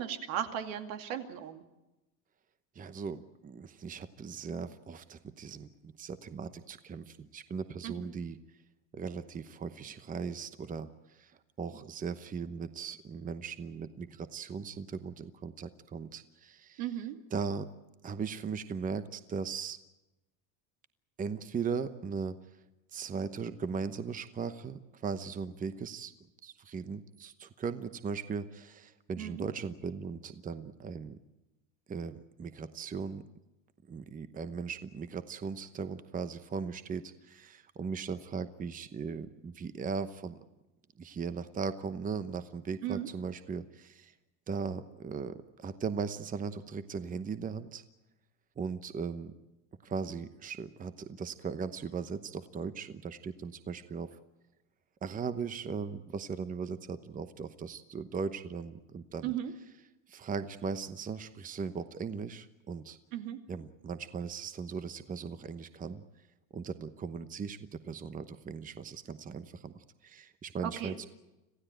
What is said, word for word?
mit Sprachbarrieren bei Fremden um? Ja, also, hm, ich habe sehr oft mit diesem mit dieser Thematik zu kämpfen. Ich bin 'ne Person, Mhm. die relativ häufig reist oder auch sehr viel mit Menschen mit Migrationshintergrund in Kontakt kommt. Mhm. Da habe ich für mich gemerkt, dass entweder 'ne zweite gemeinsame Sprache quasi so 'n Weg ist, reden z zu können. Jetzt zum Beispiel, wenn ich in Mhm. Deutschland bin und dann ein, äh, Migration mi ein Mensch mit Migrationshintergrund quasi vor mir steht und mich dann fragt, wie ich äh, wie er von hier nach da kommt, ne, nach 'm Weg fragt Mhm. zum Beispiel, da, äh, hat der meistens dann halt auch direkt sein Handy in der Hand und, ähm, quasi sch hat das Ga Ganze übersetzt auf Deutsch und da steht dann zum Beispiel auf Arabisch, ähm, was er dann übersetzt hat und auf auf das D Deutsche dann und dann Mhm. frage ich meistens nach: „Sprichst du denn überhaupt Englisch?“ Und Mhm. ja, manchmal ist es dann so, dass die Person auch Englisch kann und dann kommuniziere ich mit der Person halt auf Englisch, was das Ganze einfacher macht. Ich meine, ich war jetzt Okay.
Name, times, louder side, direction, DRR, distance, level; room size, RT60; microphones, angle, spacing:
voice 1, 0.0-1.6 7.8-8.1 16.8-17.2 29.2-29.4 42.8-43.1 59.2-59.5 63.1-63.4 70.6-71.1, right 10 dB, 75° right, 6 dB, 2.6 m, -36 dB
voice 2, 2.7-8.4 8.9-16.8 17.3-17.7 18.0-19.8 21.2-22.3 22.9-26.1 26.4-31.2 31.9-33.2 33.9-40.4 41.0-44.1 44.5-47.8 48.6-49.3 49.8-54.1 55.0-59.3 60.1-63.0 63.5-66.0 66.5-71.1, right 5 dB, 20° right, 11 dB, 0.9 m, -38 dB
26.5 x 15.5 x 9.0 m, 0.99 s
supercardioid pair, 125°, 40 cm